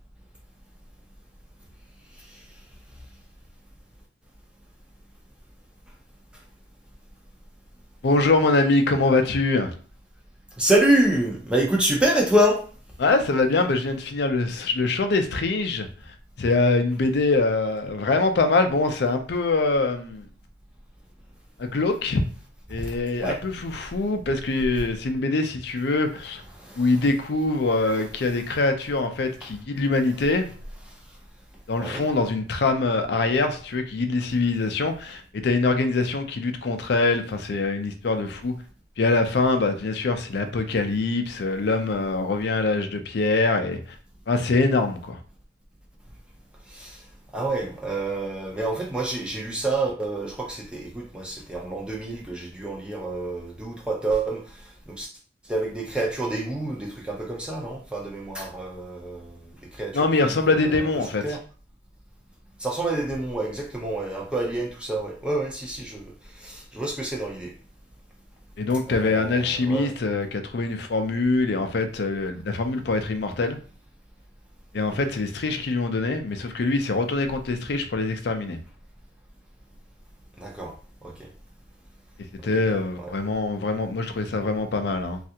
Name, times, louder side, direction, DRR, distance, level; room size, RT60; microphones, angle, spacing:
voice 1, 8.0-9.7 13.0-20.3 21.6-22.2 22.7-26.4 26.8-30.5 31.7-38.5 39.0-44.0 44.3-45.2 59.9-61.2 68.6-73.6 74.7-78.6 82.4-85.2, left 3 dB, 60° left, 7 dB, 0.4 m, -24 dB
voice 2, 10.6-12.6 22.8-22.9 23.2-23.4 26.5-27.1 27.8-28.5 29.4-29.5 31.8-32.1 46.7-47.0 47.3-55.1 55.5-61.4 62.6-67.5 68.9-70.0 74.9-75.2 80.4-80.7 81.0-81.3 82.5-83.2, right 1 dB, 5° right, -1 dB, 0.5 m, -27 dB
3.2 x 2.4 x 2.8 m, 0.41 s
head